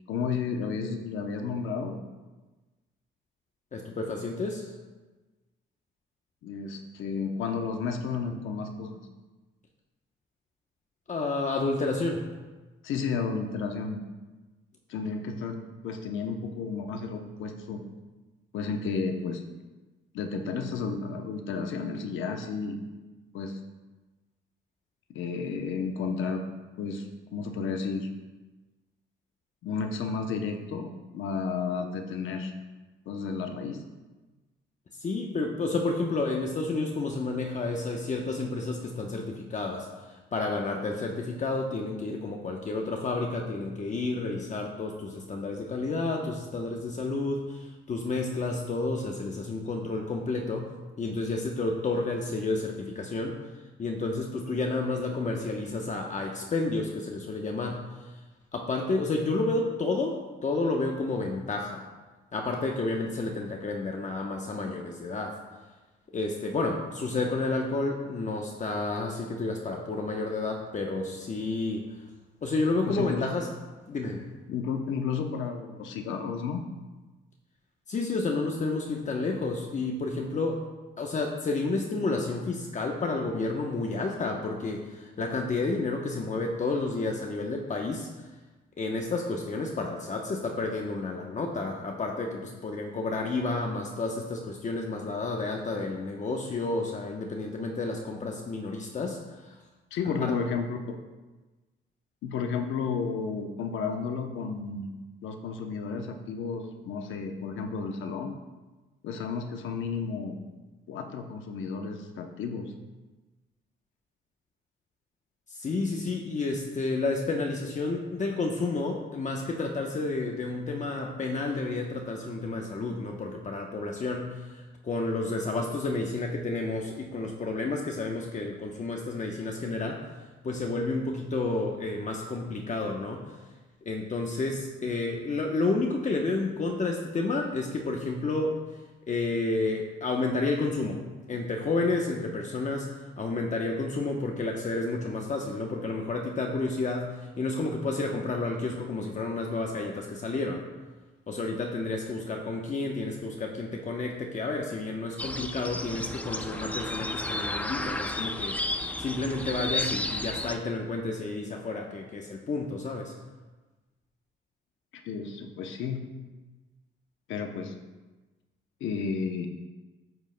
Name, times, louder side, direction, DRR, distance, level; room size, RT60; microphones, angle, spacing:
voice 1, 0.1-2.0 6.4-9.0 12.8-14.0 14.9-17.8 18.5-19.4 20.1-22.8 23.3-23.6 25.1-26.4 26.8-27.1 27.3-28.1 29.6-32.5 33.1-33.8 72.8-73.3 74.5-76.6 99.9-101.0 102.2-104.9 105.2-108.3 109.0-110.4 110.9-112.7 165.0-166.0 167.3-167.7 168.8-169.5, left 5 dB, 80° left, 4 dB, 0.8 m, -32 dB
voice 2, 3.7-4.7 11.1-12.3 35.0-50.7 51.0-53.4 53.8-58.1 58.5-61.9 62.3-65.4 66.1-71.9 72.4-73.5 73.9-74.2 77.9-80.6 81.0-88.3 88.8-99.6 100.0-100.3 115.5-130.1 130.4-133.4 133.8-138.6 139.1-141.0 141.3-142.9 143.2-150.7 151.3-158.6 159.0-163.1, left 3 dB, 40° left, 1 dB, 0.9 m, -30 dB
sound 1, 155.2-160.5, left 2 dB, 5° left, 0.4 m, -32 dB
9.1 x 8.0 x 2.2 m, 1.2 s
cardioid pair, 90°, 20 cm